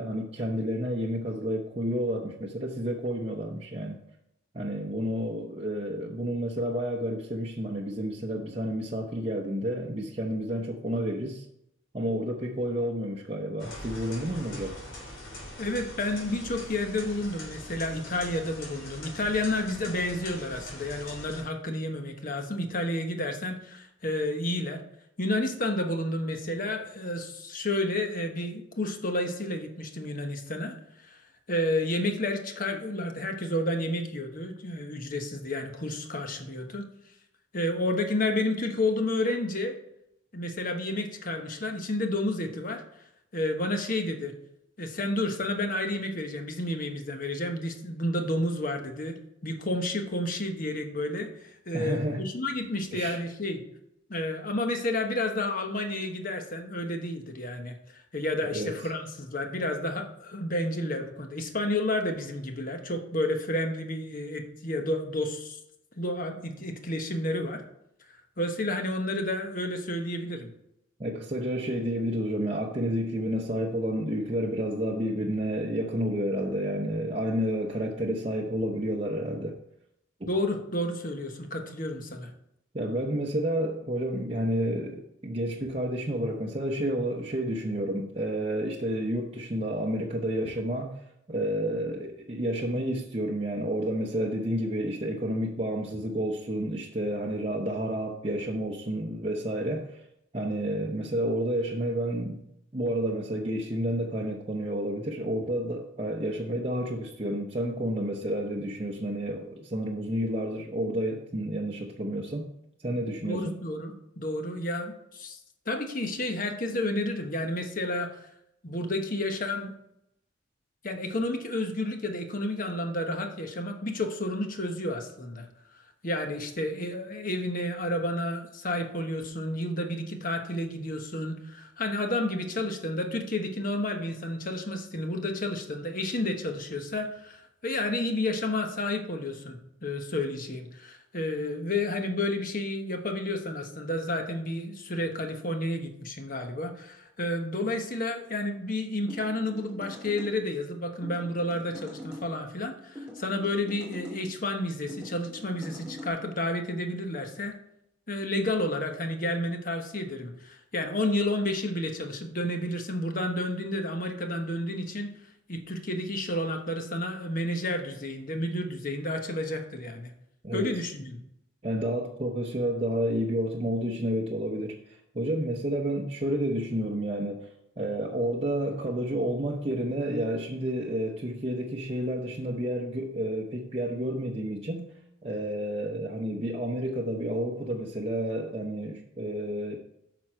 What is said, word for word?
Hani kendilerine yemek hazırlayıp koyuyorlarmış mesela, size koymuyorlarmış yani. Hani bunu e, bunu mesela bayağı garipsemiştim. Hani bize mesela bir tane misafir geldiğinde biz kendimizden çok ona veririz. Ama orada pek öyle olmuyormuş galiba. Siz bulundunuz mu hocam? Evet, ben birçok yerde bulundum. Mesela İtalya'da bulundum. İtalyanlar bize benziyorlar aslında. Yani onların hakkını yememek lazım. İtalya'ya gidersen e, iyiler. Yunanistan'da bulundum mesela. E, şöyle e, bir kurs dolayısıyla gitmiştim Yunanistan'a. E, yemekleri çıkarıyorlardı. Herkes oradan yemek yiyordu. E, ücretsizdi, yani kurs karşılıyordu. E, oradakiler benim Türk olduğumu öğrenince mesela bir yemek çıkarmışlar. İçinde domuz eti var. E, bana şey dedi. E sen dur, sana ben ayrı yemek vereceğim. Bizim yemeğimizden vereceğim. Bunda domuz var dedi. Bir komşu komşu diyerek böyle. E, hoşuma gitmişti yani şey. E, ama mesela biraz daha Almanya'ya gidersen öyle değildir yani. E, ya da işte evet. Fransızlar biraz daha benciller bu konuda. İspanyollar da bizim gibiler. Çok böyle friendly bir et, ya da dostlu etkileşimleri var. Dolayısıyla hani onları da öyle söyleyebilirim. E, kısaca şey diyebiliriz hocam, yani Akdeniz iklimine sahip olan ülkeler biraz daha birbirine yakın oluyor herhalde, yani aynı karaktere sahip olabiliyorlar herhalde. Doğru, doğru söylüyorsun. Katılıyorum sana. Ya ben mesela hocam yani genç bir kardeşim olarak mesela şey şey düşünüyorum, e, işte yurt dışında Amerika'da yaşama e, yaşamayı istiyorum yani. Orada mesela dediğin gibi işte ekonomik bağımsızlık olsun, işte hani ra- daha rahat bir yaşam olsun vesaire. Yani mesela orada yaşamayı ben bu aralar mesela gençliğimden de kaynaklanıyor olabilir. Orada da e, yaşamayı daha çok istiyorum. Sen bu konuda mesela ne düşünüyorsun? Hani sanırım uzun yıllardır oradaydın yanlış hatırlamıyorsam. Sen ne Doğru, düşünüyorsun? doğru, doğru. Ya tabii ki şey, herkese öneririm. Yani mesela buradaki yaşam, yani ekonomik özgürlük ya da ekonomik anlamda rahat yaşamak birçok sorunu çözüyor aslında. Yani işte e- evine, arabana sahip oluyorsun, yılda bir iki tatile gidiyorsun. Hani adam gibi çalıştığında, Türkiye'deki normal bir insanın çalışma stilini burada çalıştığında, eşin de çalışıyorsa ve yani iyi bir yaşama sahip oluyorsun e, söyleyeceğim. E, ve hani böyle bir şeyi yapabiliyorsan aslında zaten bir süre Kaliforniya'ya gitmişsin galiba. E, dolayısıyla yani bir imkanını bulup başka yerlere de yazıp bakın ben buralarda çalıştım falan filan. Sana böyle bir e, H bir vizesi, çalışma vizesi çıkartıp davet edebilirlerse e, legal olarak hani gelmeni tavsiye ederim. Yani on yıl on beş yıl bile çalışıp dönebilirsin. Buradan döndüğünde de Amerika'dan döndüğün için e, Türkiye'deki iş olanakları sana menajer düzeyinde, müdür düzeyinde açılacaktır yani. Öyle Evet. düşündüm. Yani daha profesyonel, daha iyi bir ortam olduğu için evet olabilir. Hocam mesela ben şöyle de düşünüyorum yani. Ee, orada kalıcı olmak yerine yani şimdi e, Türkiye'deki şehirler dışında bir yer gö- e, pek bir yer görmediğim için e, hani bir Amerika'da bir Avrupa'da mesela hani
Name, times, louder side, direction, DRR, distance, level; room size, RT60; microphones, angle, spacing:
voice 1, 0.0-4.0 4.5-11.4 11.9-14.8 51.7-52.2 52.9-53.2 58.4-58.8 71.0-79.6 82.7-100.0 100.3-102.4 102.7-112.5 112.8-113.6 170.4-170.7 171.6-177.5 177.8-184.9 185.2-189.8, equal, 30° right, -2 dB, 0.7 m, -30 dB
sound 1, 13.6-21.4, left 1 dB, 75° left, 3.2 m, -42 dB
voice 2, 15.6-24.8 25.2-30.8 31.0-31.2 31.5-36.9 37.5-39.8 40.3-42.8 43.3-44.3 44.8-49.1 49.4-53.6 54.1-57.7 58.1-65.6 66.0-67.6 68.4-70.5 80.3-82.3 113.2-115.4 115.7-118.2 118.6-119.7 120.8-125.5 126.0-157.5 158.1-165.1 165.5-170.1 170.5-171.2, left 1 dB, 45° left, 5 dB, 1.1 m, -31 dB
sound 2, 149.1-150.3 151.0-152.2 152.9-154.2 154.9-156.1, left 1 dB, 5° right, 3.7 m, -43 dB
9.2 x 6.1 x 4.5 m, 0.79 s
head